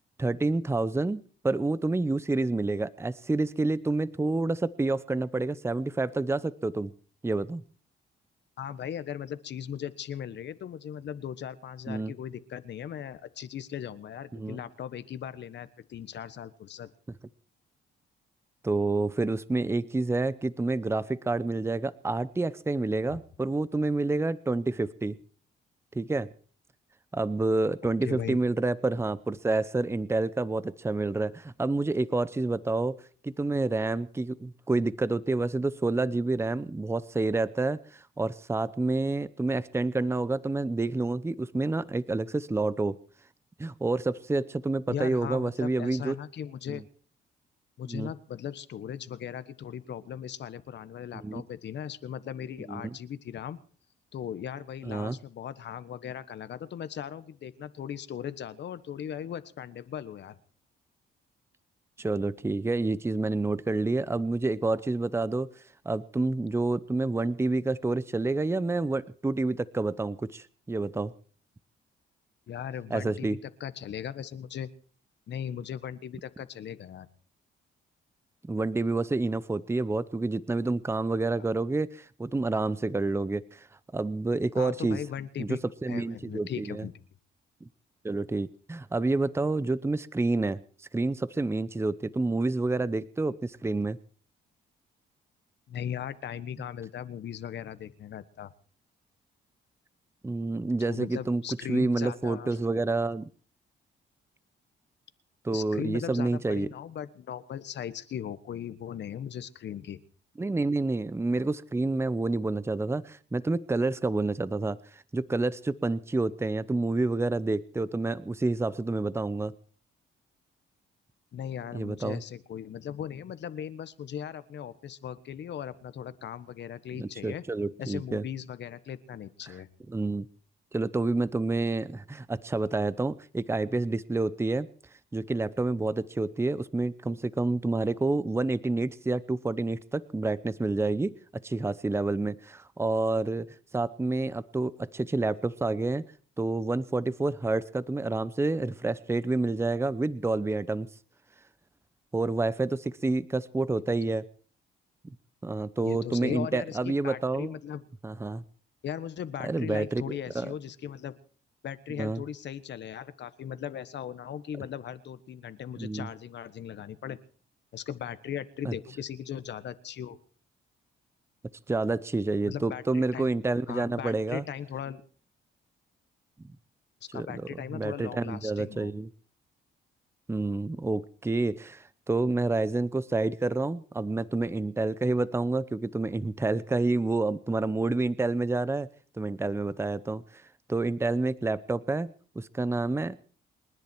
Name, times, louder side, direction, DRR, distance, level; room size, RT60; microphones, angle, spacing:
voice 1, 0.2-6.9 7.2-7.6 11.9-12.1 14.3-14.6 18.6-25.2 25.9-26.3 27.1-33.0 33.2-43.0 43.6-46.1 46.7-46.8 47.9-48.1 51.2-51.4 52.7-52.9 54.9-55.2 62.0-71.1 72.9-73.4 78.5-83.7 83.9-85.0 85.4-86.8 87.6-87.7 88.0-90.6 90.9-94.0 100.2-101.4 101.7-103.3 105.4-106.7 110.4-119.5 121.7-122.2 126.9-128.2 129.9-130.3 130.7-134.7 135.1-141.2 141.4-143.5 143.7-146.0 146.4-150.9 152.1-154.3 155.4-157.5 158.0-158.4 159.4-160.5 162.0-162.2 165.8-166.1 168.6-168.7 171.7-174.4 177.1-179.1 180.3-188.9 189.2-190.4 190.7-192.1 192.4-193.3, right 2 dB, 15° right, 17 dB, 0.8 m, -28 dB
voice 2, 8.6-16.9 23.1-23.2 28.0-28.4 44.9-46.8 47.8-53.6 54.1-60.4 72.5-74.7 75.3-77.1 84.6-85.6 85.9-87.0 95.7-98.5 100.8-102.6 105.5-110.0 121.3-127.4 127.8-129.7 154.1-154.2 155.8-157.8 158.8-161.2 161.6-167.2 167.7-170.2 172.5-173.3 173.7-175.0 177.1-178.9, left 9 dB, 65° left, 14 dB, 1.4 m, -38 dB
29.0 x 10.5 x 4.6 m, 0.43 s
cardioid pair, 90°, 20 cm